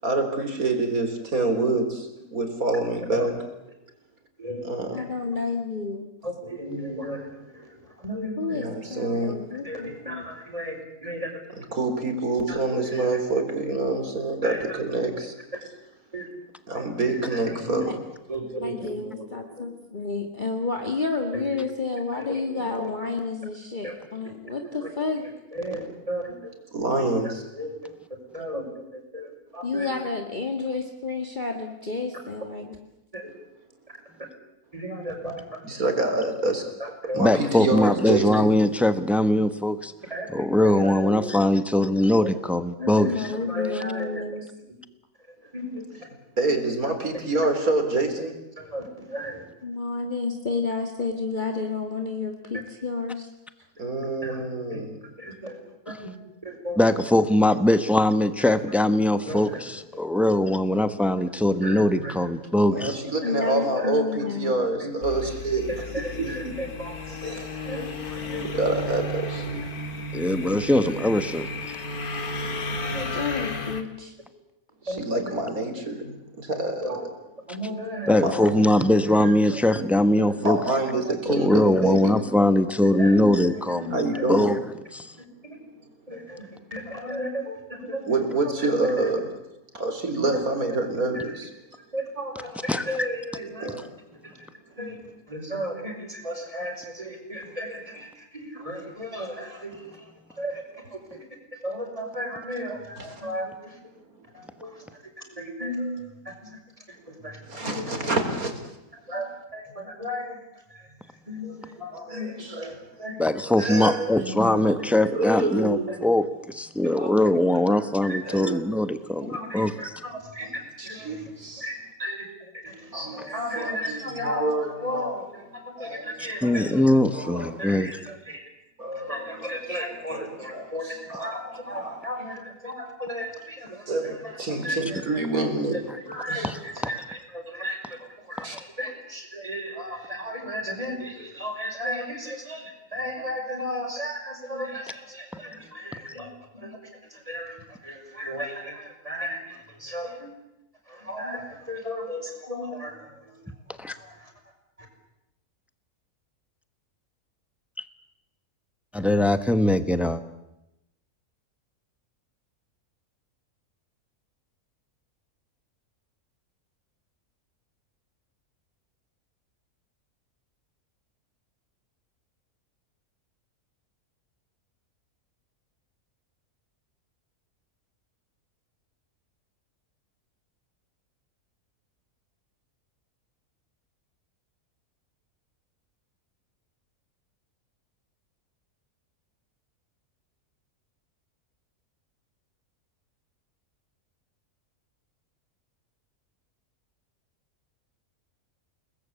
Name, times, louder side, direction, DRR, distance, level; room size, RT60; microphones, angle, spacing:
voice 1, 0.0-3.3 4.6-5.0 8.5-9.4 11.6-15.3 16.7-18.0 26.7-27.4 35.6-36.7 37.1-38.5 46.4-48.4 53.8-54.9 62.7-65.7 66.4-66.5 67.1-67.5 68.6-69.6 74.8-77.1 78.2-78.3 80.4-82.1 83.9-84.6 88.1-89.3 89.7-91.5 93.6-93.8 103.0-103.1 107.5-108.6 111.9-112.8 113.6-114.7 115.1-116.1 117.0-117.2 117.5-117.6 118.2-118.6 119.2-119.3 120.8-121.7 122.9-123.3 123.6-125.2 125.8-126.1 126.5-126.7 127.1-127.6 127.9-128.0 128.8-129.1 130.1-131.4 131.7-132.0 133.9-135.8 136.3-136.5 138.4-138.6, right 2 dB, 65° right, 5 dB, 4.4 m, -27 dB
voice 2, 4.4-4.8 6.2-8.9 9.2-11.4 12.5-13.2 14.4-14.8 16.1-16.2 16.7-17.8 18.3-19.7 21.3-21.6 22.2-22.9 23.8-24.0 24.6-24.9 25.5-26.6 27.2-27.9 28.3-29.9 33.1-33.3 34.7-35.6 36.8-37.2 40.1-41.3 42.2-42.4 42.8-44.4 45.5-45.8 46.4-46.5 47.1-47.5 48.6-49.4 54.2-54.4 54.7-54.8 55.2-55.6 55.9-56.2 56.4-56.9 58.4-58.5 59.3-59.6 61.5-62.1 62.7-63.0 63.2-63.3 63.8-63.9 64.2-64.3 64.8-65.1 65.7-67.3 67.6-68.7 70.1-70.6 70.8-70.9 72.9-73.1 74.9-75.3 76.8-77.0 77.5-78.8 79.2-79.6 80.1-80.3 80.8-81.1 81.5-81.8 82.8-84.3 85.2-85.6 86.1-89.1 90.3-90.4 90.7-90.8 91.1-91.3 91.9-93.7 94.2-94.5 94.8-95.0 95.3-100.1 100.4-101.2 101.6-103.8 104.3-106.6 106.9-107.9 109.1-110.4 110.7-111.0 111.3-112.7 113.0-113.2 114.6-114.9 115.9-116.0 117.7-117.8 118.0-118.2 119.2-121.3 121.6-126.9 127.3-128.5 128.9-135.0 135.7-146.8 147.1-150.3 150.9-153.4 153.7-154.3, equal, 20° right, 2 dB, 5.9 m, -35 dB
voice 3, 4.9-6.1 8.4-10.2 18.6-25.2 29.6-32.8 42.8-44.5 49.6-53.3 56.9-57.0 63.2-64.5 73.1-74.1, left 4 dB, 30° left, 3 dB, 2.1 m, -30 dB
voice 4, 37.2-39.9 40.3-43.1 55.9-56.0 56.8-63.0 70.1-71.5 78.1-80.6 81.2-84.6 84.9-85.1 92.7-92.8 113.2-119.7 123.2-123.3 126.4-127.9 136.4-136.6 138.4-138.5 153.8-153.9 158.9-160.2, left 1 dB, ahead, 11 dB, 1.2 m, -21 dB
snowmobiles pass by long line convoy, 65.0-73.8, left 2 dB, 75° left, 2.5 m, -33 dB
30.0 x 20.0 x 8.5 m, 0.89 s
omnidirectional pair, 1.6 m